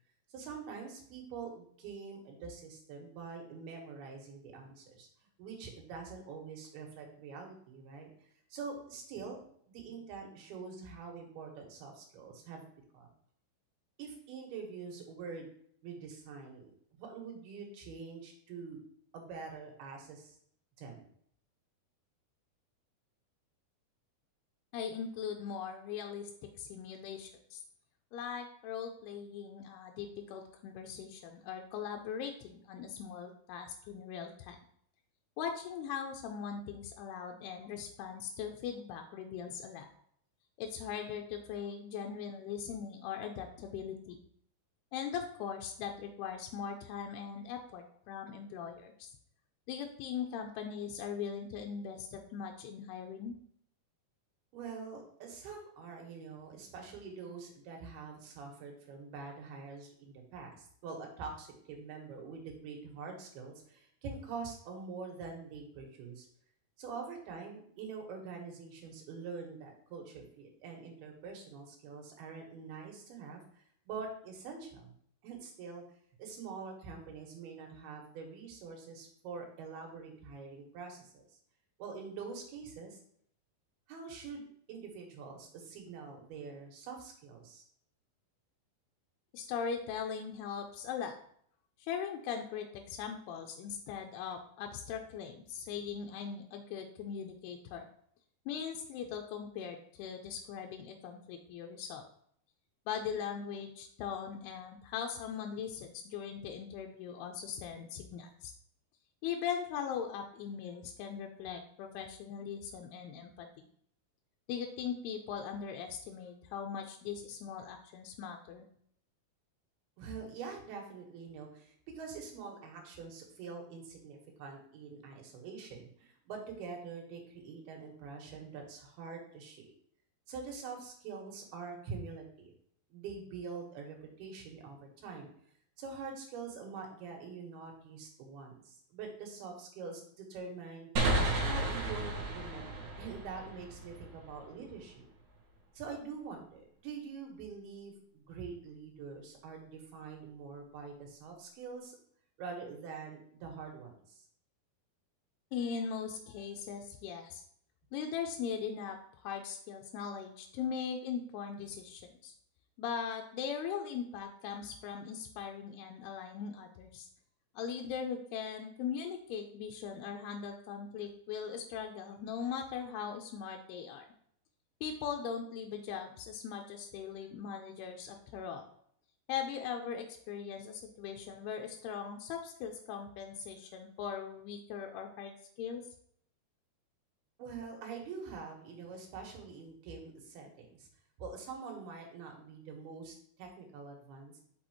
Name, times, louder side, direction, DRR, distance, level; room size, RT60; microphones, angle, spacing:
voice 1, 0.3-5.1 5.4-8.1 8.5-9.4 9.7-12.6 12.9-13.1 14.0-15.5 15.8-18.8 19.1-20.4 20.8-21.0 54.5-66.3 66.8-74.9 75.2-75.8 76.2-81.4 81.8-83.0 83.9-87.6 120.0-129.7 130.3-132.5 132.9-135.3 135.8-140.9 141.4-145.1 145.7-152.0 152.4-154.3 187.4-190.9 191.2-194.3, right 5 dB, 80° right, 1 dB, 3.2 m, -45 dB
voice 2, 24.7-26.3 26.6-27.6 28.1-34.6 35.4-39.9 40.6-44.2 44.9-49.1 49.7-53.3 89.3-91.2 91.8-97.9 98.5-102.1 102.9-108.5 109.2-113.7 114.5-118.7 155.5-157.4 157.9-162.3 162.8-167.1 167.6-174.1 174.8-178.7 179.3-185.8, left 7 dB, 90° left, 3 dB, 2.6 m, -40 dB
sound 1, 141.0-144.4, right 1 dB, 65° right, 1.9 m, -33 dB
6.2 x 5.4 x 3.0 m, 0.65 s
omnidirectional pair, 4.5 m